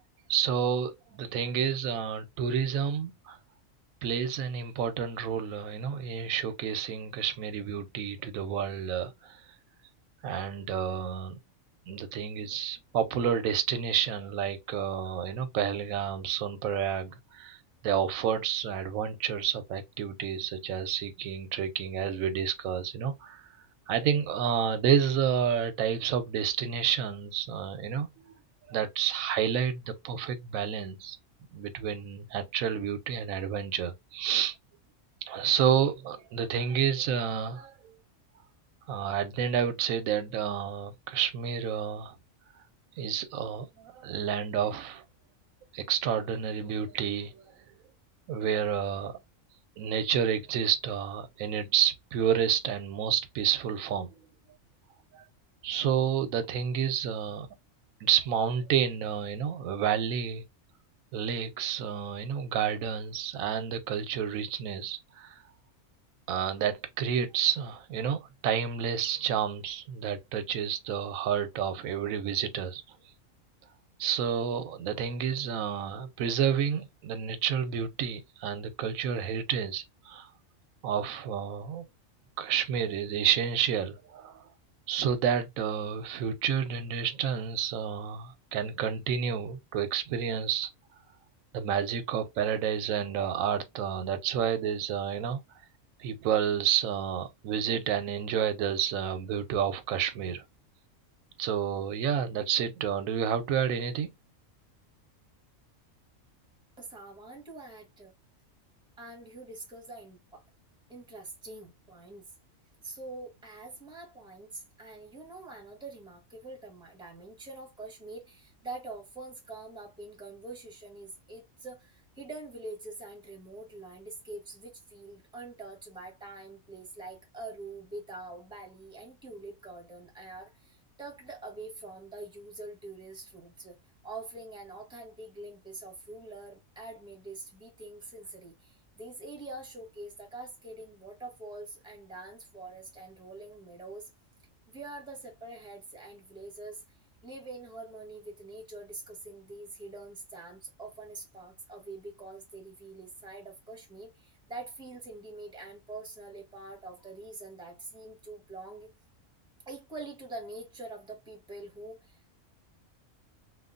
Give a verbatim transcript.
So the thing is, uh, tourism plays an important role, uh, you know, in showcasing Kashmiri beauty to the world. Uh, and uh, the thing is, popular destination like uh, you know Pahalgam, Sonprayag, they offers adventures of activities such as hiking, trekking, as we discussed. You know, I think uh, these uh, types of destinations, uh, you know, that highlight the perfect balance between natural beauty and adventure. So uh, the thing is, uh, uh, at the end, I would say that uh, Kashmir uh, is a land of extraordinary beauty where uh, nature exists uh, in its purest and most peaceful form. So the thing is, uh, it's mountain, uh, you know, valley, lakes, uh, you know, gardens, and the culture richness uh, that creates, uh, you know, timeless charms that touches the heart of every visitor. So the thing is, uh, preserving the natural beauty and the cultural heritage of uh, Kashmir is essential so that uh, future generations uh, can continue to experience the magic of paradise and uh, earth. Uh, that's why this, uh, you know, people's uh, visit and enjoy this uh, beauty of Kashmir. So yeah, that's it. Uh, do you have to add anything? Yes, I want to add, uh, and you discuss the imp- interesting points. So, as my points, and you know, another remarkable dim- dimension of Kashmir that often come up in conversation is its uh, hidden villages and remote landscapes which feel untouched by time. Places like Aru, Bidau, Bali, and Tulip Garden are tucked away from the usual tourist routes, offering an authentic glimpse of rural amidst breathing scenery. These areas showcase the cascading waterfalls and dense forest and rolling meadows, where the shepherdheads and villagers live in harmony with nature. Discussing these hidden gems often sparks away because they reveal a side of Kashmir that feels intimate and personal, a part of the reason that seems to belong equally to the nature of the people who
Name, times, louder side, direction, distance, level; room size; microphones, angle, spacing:
voice 1, 0.3-3.4 4.0-9.4 10.2-11.4 11.9-17.6 17.8-23.4 23.9-28.1 28.7-31.2 31.5-34.6 35.3-37.8 38.9-42.1 43.0-45.0 45.7-47.4 48.3-49.1 49.8-54.1 55.1-55.2 55.6-57.5 58.0-60.4 61.1-65.4 66.3-72.8 74.0-80.3 80.8-81.9 82.4-84.4 84.9-90.7 91.5-95.4 96.0-100.4 101.4-104.1, right 8 dB, 90° right, 1.0 m, -30 dB
voice 2, 106.8-108.1 109.0-110.4 110.9-112.3 112.8-133.8 134.0-144.1 144.7-146.8 147.2-158.9 159.7-162.2, right 2 dB, 5° right, 0.7 m, -45 dB
3.0 x 2.2 x 2.3 m
omnidirectional pair, 1.4 m